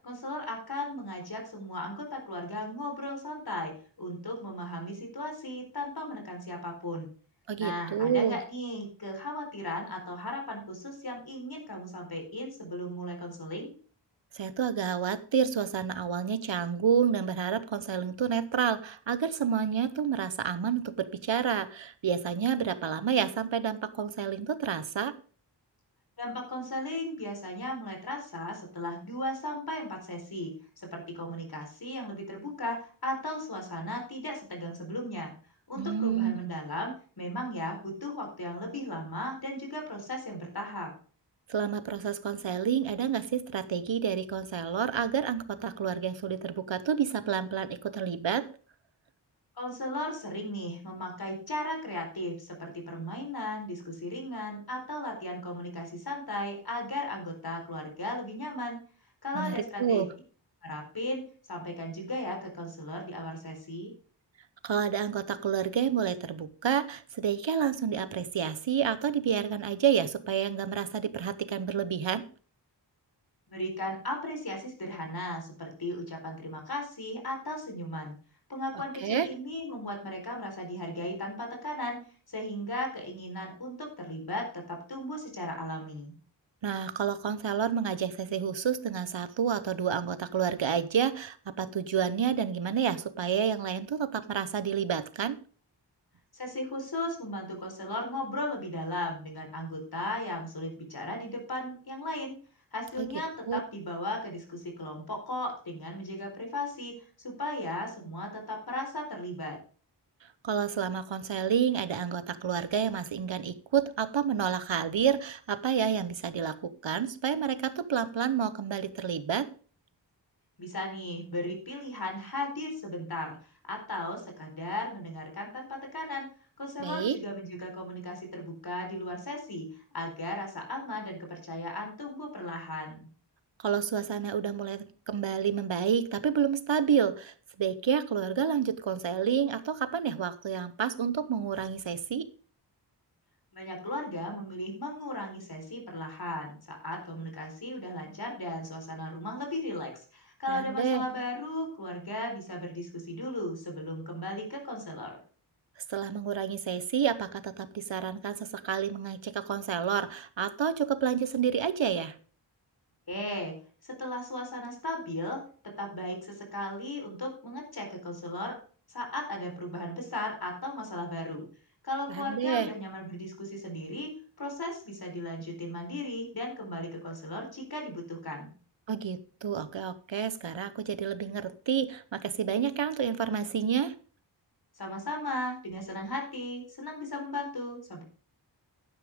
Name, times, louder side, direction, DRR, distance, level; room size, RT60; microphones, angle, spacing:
voice 1, 0.0-7.1 7.6-13.7 26.2-35.3 35.7-40.9 49.6-58.8 59.2-60.0 60.6-61.2 61.5-63.9 73.5-78.2 78.5-82.0 82.3-86.1 96.3-102.4 102.7-109.6 120.6-123.4 123.7-126.3 126.6-133.1 143.5-155.2 163.1-163.6 163.8-168.6 168.9-171.5 171.8-174.1 174.4-178.5 184.8-188.0, left 1 dB, 55° left, 3 dB, 4.4 m, -36 dB
voice 2, 7.5-8.4 14.3-25.1 35.8-36.4 41.5-48.5 59.3-60.1 64.6-72.2 79.0-79.3 86.6-95.4 103.0-103.1 103.4-103.6 110.4-119.5 126.8-127.2 133.6-142.3 150.5-151.0 155.9-162.2 172.1-172.7 178.9-183.9, right 8 dB, 85° right, 15 dB, 1.0 m, -29 dB
11.5 x 9.7 x 3.6 m, 0.40 s
wide cardioid pair, 90°, 43 cm